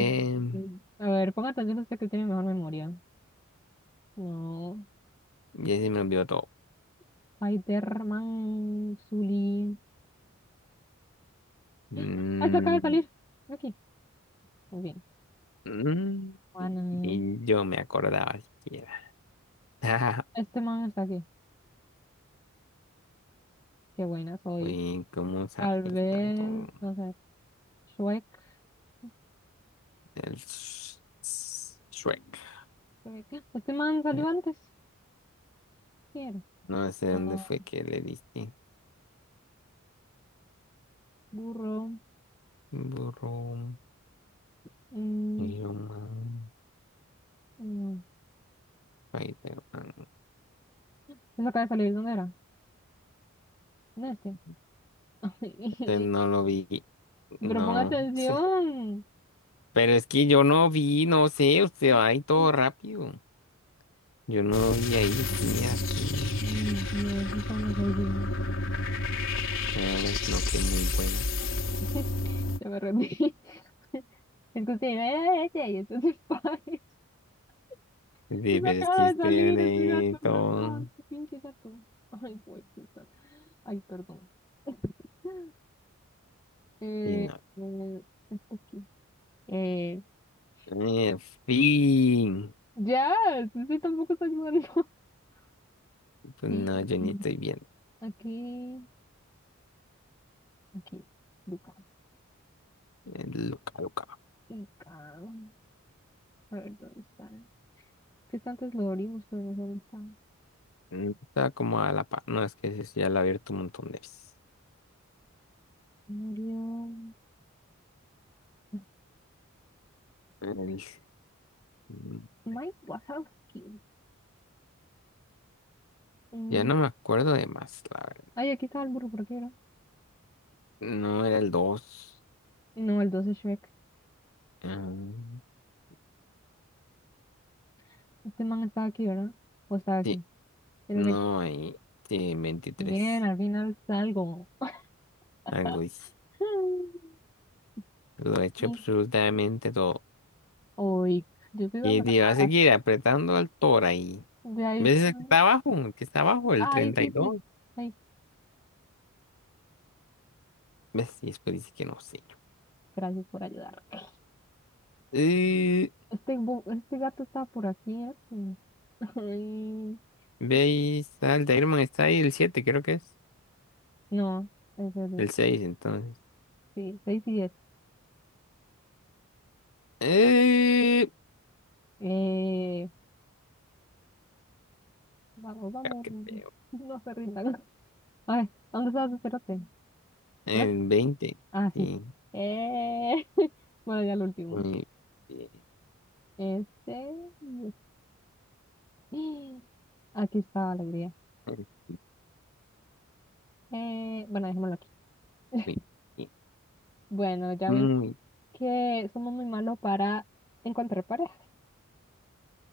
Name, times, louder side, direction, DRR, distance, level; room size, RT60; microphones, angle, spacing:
voice 1, 0.0-0.6 5.5-6.4 11.9-12.9 15.6-16.7 17.0-18.4 18.7-19.0 19.8-20.2 24.6-25.7 26.4-26.7 30.2-30.9 31.2-31.6 31.9-32.6 34.1-34.2 36.7-38.5 42.7-43.8 45.4-46.5 49.1-49.9 55.9-56.8 57.4-57.9 58.3-58.4 59.7-63.2 64.3-66.4 69.7-71.3 78.3-80.9 87.0-87.4 90.7-91.2 91.5-92.5 96.2-97.6 103.1-104.0 110.9-114.0 120.4-120.9 121.9-122.3 126.5-128.1 130.8-132.1 134.6-135.4 140.0-140.1 140.9-141.8 142.1-143.0 145.5-145.9 148.2-150.0 151.8-154.2 154.8-157.4 160.9-162.0 165.1-165.9 170.4-173.0 175.2-176.1 180.0-181.1 185.8-186.5 190.5-191.3 191.7-192.0 194.5-194.8 195.3-195.5 201.5-201.6 205.7-205.8 206.2-206.3 207.7-208.1, left 3 dB, 80° left, 1.2 m, -27 dB
voice 2, 0.5-3.0 4.2-4.8 7.4-9.8 12.0-12.1 12.4-13.1 13.5-13.7 14.7-15.0 16.5-17.2 20.3-21.2 24.0-24.8 25.6-27.1 28.0-28.2 33.0-33.4 33.7-34.5 36.1-36.4 37.1-37.5 41.3-42.0 44.9-45.6 47.6-48.0 51.1-52.3 54.0-54.4 55.2-56.1 57.4-59.0 66.4-68.3 71.9-73.7 73.9-74.0 74.5-76.8 78.5-81.8 82.1-84.2 84.7-84.9 85.2-85.5 86.8-87.3 87.6-88.0 88.7-88.8 89.5-90.0 92.8-94.9 96.5-97.2 98.0-98.9 100.9-101.0 101.5-101.6 104.5-105.5 106.5-107.4 108.4-110.1 116.1-117.1 118.7-118.8 122.5-123.3 123.5-123.8 126.3-126.7 128.4-129.5 132.8-133.6 138.4-139.3 139.7-140.2 140.9-141.2 142.8-144.8 145.6-145.8 146.4-147.1 148.6-148.8 150.8-151.2 151.5-152.5 154.4-155.3 156.6-157.3 157.8-157.9 163.0-164.1 166.3-168.6 169.0-170.0 174.1-174.5 174.8-175.2 176.8-177.5 182.0-182.9 185.4-186.4 186.7-187.6 188.3-189.7 190.5-190.7 191.5-191.9 192.3-193.5 193.9-194.7 196.4-197.7 199.1-199.6 200.1-201.1 203.7-204.8 205.5-205.7 207.1-207.9 208.6-210.2 210.6-211.4, left 1 dB, 15° left, 1.7 m, -31 dB
sound 1, 64.5-72.6, left 2 dB, 65° left, 4.0 m, -30 dB
open air
head